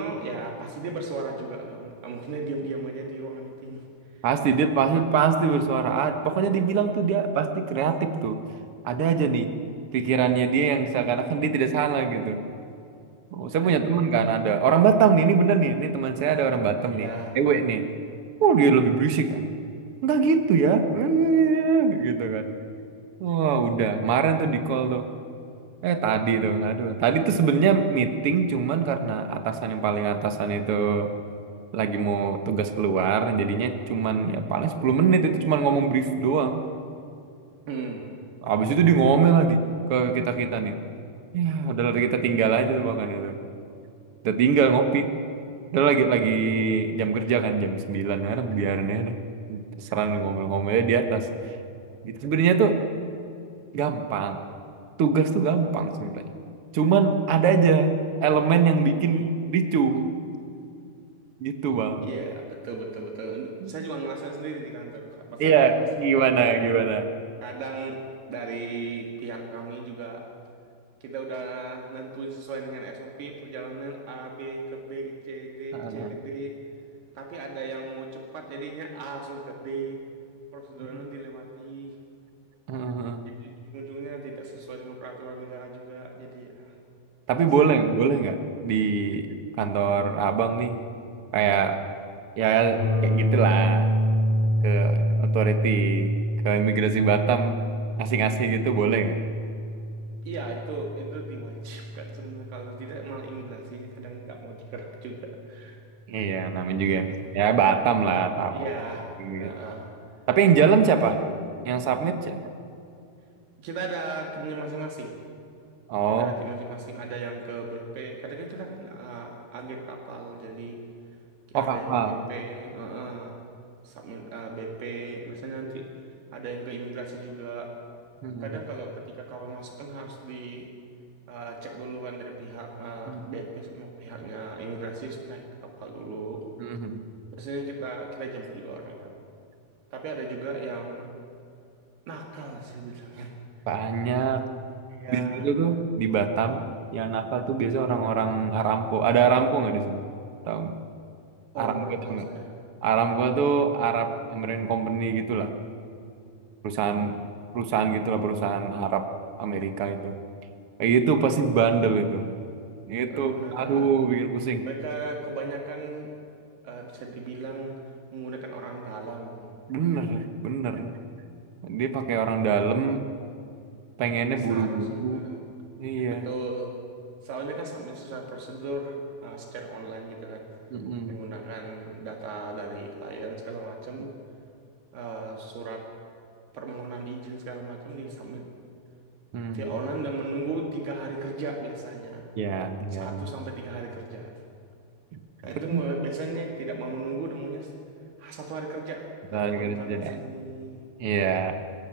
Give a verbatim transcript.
ya pasti dia bersuara juga. Mungkin dia diam-diam aja di ruangan itu. Pasti dia pasti pasti bersuara. Pokoknya dibilang tuh dia pasti kreatif tuh. Ada aja nih pikirannya dia yang seakan-akan dia tidak salah gitu. Oh, saya punya teman kan ada orang Batam nih, ini bener nih, ini teman saya ada orang Batam nih, ewe nih. Oh dia lebih berisik. Enggak gitu ya, gitu kan. Wah udah, kemarin tuh di call tuh. Eh tadi tuh, aduh. Tadi tuh sebenarnya meeting cuman karena atasan yang paling atasan itu lagi mau tugas keluar, jadinya cuman ya paling sepuluh menit itu cuman ngomong brief doang. Hmm. Abis itu dia ngomel lagi ke kita-kita nih. Ya udah kita tinggal aja bahkan itu. Kita tinggal ngopi. Udah lagi lagi jam kerja kan jam sembilan ya, biarin aja. Serang ngomel-ngomelnya di atas. Itu sebenarnya tuh gampang. Tugas tuh gampang sebenarnya. Cuman ada aja elemen yang bikin ricu. Gitu, Bang. Iya, betul betul betul. Saya juga ngerasain sendiri di kantor. Iya, gimana gimana? Kadang dari pihak kami juga kita udah nentuin sesuai dengan S O P perjalanan A, B ke B, C, D, C ke D. Tapi ada yang mau cepat jadinya A langsung ke D. Prosedurnya dilewati. Uh-huh. Jadi ujungnya tidak sesuai dengan peraturan negara juga. Jadi ya. Tapi boleh, boleh nggak di kantor abang nih kayak ya kayak gitulah ke authority ke imigrasi Batam asing-asing gitu boleh nggak? Iya itu itu diwajibkan sebenarnya, kalau tidak malah imigrasi kadang nggak mau digerak juga. Iya namanya juga ya Batam lah tahu. Iya. Gitu. Uh, Tapi yang jalan siapa? Yang submit siapa? Kita ada timnya masing-masing. Oh. Ada tim masing-masing, ada yang ke B P. Kadang kita kan uh, agen kapal jadi. Oh kapal. B P, uh, submit uh, B P. Biasanya nanti ada yang ke imigrasi juga. Hmm. Kadang kalau ketika kapal masuk kan harus di uh, cek duluan dari pihak uh, B P sama pihaknya imigrasi supaya kapal dulu. Hmm. Biasanya kita kita jam di luar. Tapi ada juga yang nakal sebenarnya. Banyak. Ya. Di situ tuh di Batam yang nakal tuh biasa orang-orang Aramco. Ada Aramco nggak di situ? Tahu? Aramco itu nggak? Aramco tuh Arab American Company gitulah. Perusahaan perusahaan gitulah perusahaan Arab Amerika itu. Kayak gitu pasti bandel itu. Itu aduh bikin pusing. Mereka kebanyakan uh, bisa dibilang menggunakan orang dalam. Bener, bener. Dia pakai orang dalam, pengennya buru-buru. Iya. Betul. Soalnya kan sampai sesuai prosedur uh, secara online gitu kan, mm-hmm. menggunakan data dari klien segala macam, uh, surat permohonan izin segala macam di submit. Mm. Dia online dan menunggu tiga hari kerja biasanya. Iya. Yeah, Satu yeah. sampai tiga hari kerja. Nah, itu biasanya tidak mau menunggu, namanya satu hari kerja. Satu hari kerja. Iya.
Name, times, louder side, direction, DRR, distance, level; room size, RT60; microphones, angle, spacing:
voice 1, 0.0-4.3 13.6-13.9 16.9-17.3 37.7-38.1 62.0-65.9 66.2-66.5 67.4-68.0 68.3-70.2 71.0-76.5 77.2-80.0 80.5-82.0 83.4-86.8 87.6-87.8 100.3-105.8 107.1-107.2 108.5-109.9 110.9-111.1 113.6-115.2 116.1-120.8 121.5-123.4 123.8-127.7 128.4-130.7 131.3-136.5 137.4-139.1 139.9-141.0 142.1-143.3 144.9-145.5 151.5-152.6 163.1-164.0 164.6-166.1 166.6-169.6 174.4-175.4 176.0-176.7 177.2-179.0 179.2-180.5 181.1-184.1 184.9-185.8 186.5-188.5 189.5-192.3 192.9-194.4 195.4-197.7 198.2-200.8, right 3 dB, 85° right, 1 dB, 4.0 m, -36 dB
voice 2, 4.2-8.4 8.8-9.5 9.9-12.4 13.3-17.1 17.3-17.8 18.4-19.5 20.0-22.5 23.2-25.1 25.8-31.1 31.7-36.6 38.4-39.6 39.9-40.7 41.3-43.4 44.2-45.1 45.7-49.2 49.5-51.6 52.0-52.8 53.7-54.4 55.0-56.3 56.7-57.9 58.2-60.1 61.4-62.1 65.4-67.1 75.7-76.1 80.8-81.0 82.7-83.2 87.3-88.4 88.6-89.3 89.6-90.8 91.3-91.8 92.4-93.9 94.6-96.1 96.4-97.6 98.0-99.2 106.1-108.6 109.2-109.5 110.3-111.2 111.6-112.4 115.9-116.3 121.5-122.2 128.2-128.6 133.1-133.2 136.6-137.0 143.7-144.4 145.1-146.6 146.9-150.0 150.5-150.7 151.6-152.3 152.8-155.5 156.6-157.2 157.5-159.0 159.4-160.2 160.8-162.3 162.9-164.6 169.7-170.9 171.6-173.0 174.0-175.2 175.8-176.2 180.7-181.2 189.3-189.6 192.4-193.2 195.1-195.2 195.4-195.8 199.3-200.1 201.0-201.5, right 6 dB, 60° right, 7 dB, 1.6 m, -23 dB
sound 1, 92.8-102.7, equal, 15° right, 6.1 m, -26 dB
27.0 x 16.5 x 7.6 m, 2.5 s
omnidirectional pair, 4.5 m